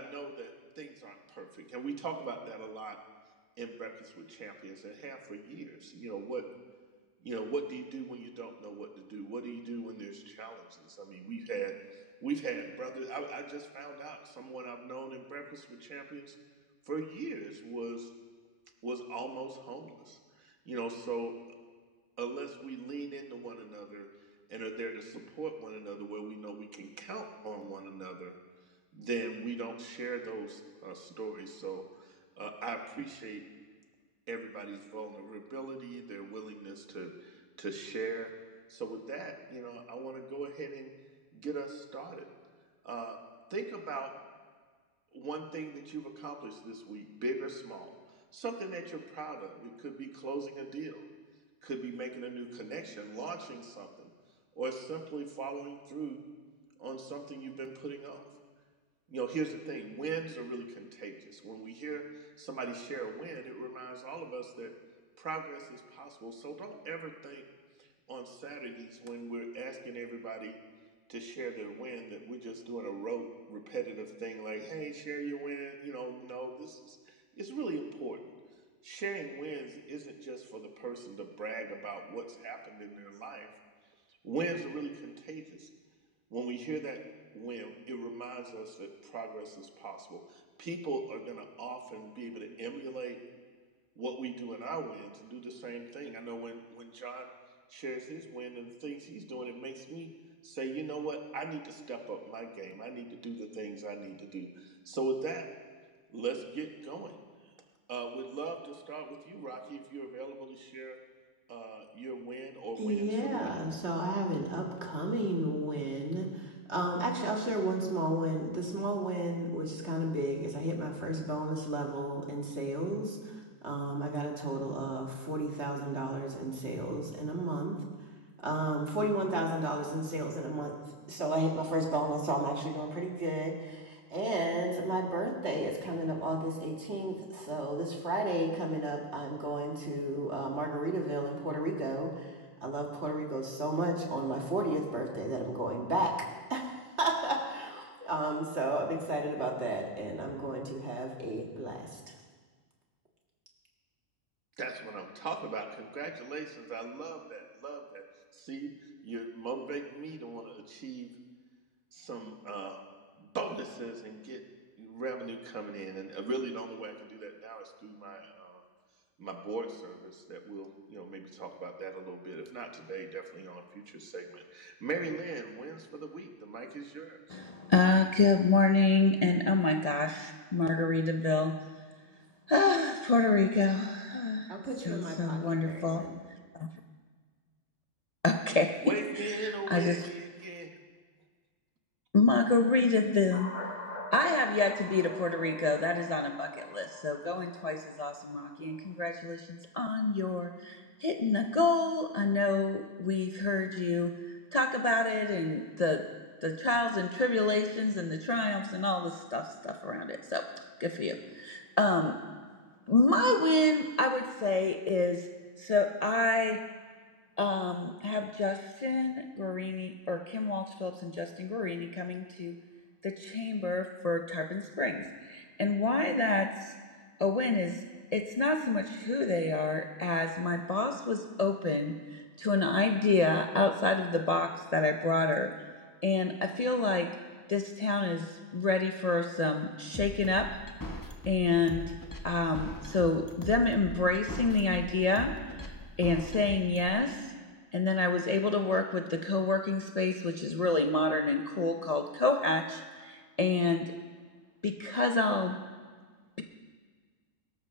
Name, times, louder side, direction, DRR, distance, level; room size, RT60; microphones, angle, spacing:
voice 1, 0.0-3.0 3.6-6.4 7.2-16.4 16.9-18.1 18.8-21.3 22.2-24.1 24.5-28.3 28.9-33.4 34.3-38.3 38.7-40.9 41.3-42.3 42.8-43.2 43.5-44.1 45.1-48.0 48.3-51.1 51.6-54.1 54.6-56.2 56.8-58.2 59.1-64.7 65.2-67.4 67.8-70.6 71.1-78.2 78.8-83.5 84.2-85.7 86.3-87.0 87.3-93.2 94.0-97.3 97.7-100.1 100.4-105.5 106.1-107.2 107.9-111.0 111.5-113.6 154.6-158.0 158.3-161.1 161.9-162.8 163.2-164.4 164.8-168.6 169.2-177.4 188.8-190.8, right 3 dB, 85° right, 4 dB, 1.7 m, -40 dB
voice 2, 112.8-127.8 128.4-130.8 131.1-146.1 146.5-146.7 147.0-152.1 184.5-186.2, right 1 dB, 55° right, 0 dB, 2.3 m, -33 dB
voice 3, 177.3-181.6 182.5-184.5 184.8-186.0 188.2-188.8 189.2-189.4 189.7-190.1 192.1-193.8 194.1-206.0 206.4-210.5 210.8-212.2 212.9-215.3 215.6-216.6 217.4-222.5 223.0-226.7 227.2-227.8 228.1-235.5 236.0-237.1 237.5-240.5 241.3-241.9 242.2-245.4 246.0-247.3 247.7-253.9 254.6-255.6, left 3 dB, 45° left, 4 dB, 0.5 m, -28 dB
sound 1, 193.3-198.9, left 1 dB, 85° left, 2.6 m, -44 dB
sound 2, 239.9-246.9, left 1 dB, 15° left, 1.1 m, -40 dB
22.5 x 13.0 x 3.3 m, 1.5 s
omnidirectional pair, 1.4 m